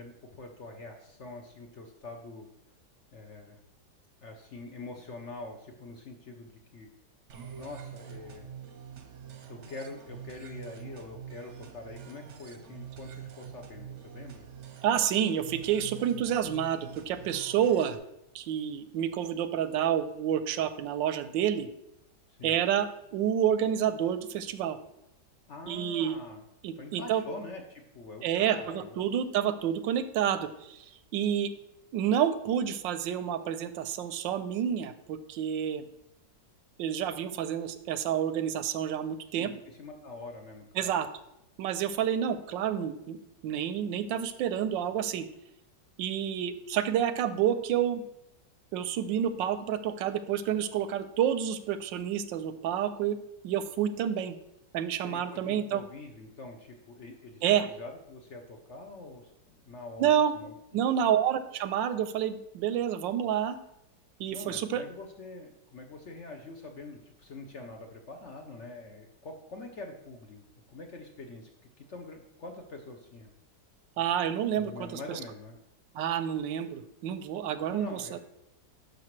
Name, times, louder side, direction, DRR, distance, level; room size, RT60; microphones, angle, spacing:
voice 1, 0.0-2.5 3.1-3.6 4.2-6.9 7.6-8.5 9.5-14.5 22.3-22.6 25.5-26.4 26.8-29.1 39.4-41.0 55.0-60.5 64.3-73.3 74.5-75.6 77.7-78.2, left 2 dB, 55° left, 3 dB, 0.8 m, -45 dB
sound 1, 7.3-18.0, right 8 dB, 55° right, 0.9 m, -46 dB
voice 2, 14.8-18.0 18.3-21.7 22.4-24.8 25.7-26.2 26.6-27.2 28.2-30.8 31.1-31.5 31.9-35.9 36.8-39.5 40.8-41.1 41.6-43.2 43.4-45.3 46.0-48.0 48.7-53.2 53.4-54.4 54.7-55.8 57.4-57.7 60.0-60.4 60.7-63.6 64.2-64.8 74.0-74.9 75.9-78.2, right 9 dB, 90° right, 12 dB, 1.3 m, -29 dB
11.5 x 5.5 x 3.1 m, 0.83 s
omnidirectional pair, 2.0 m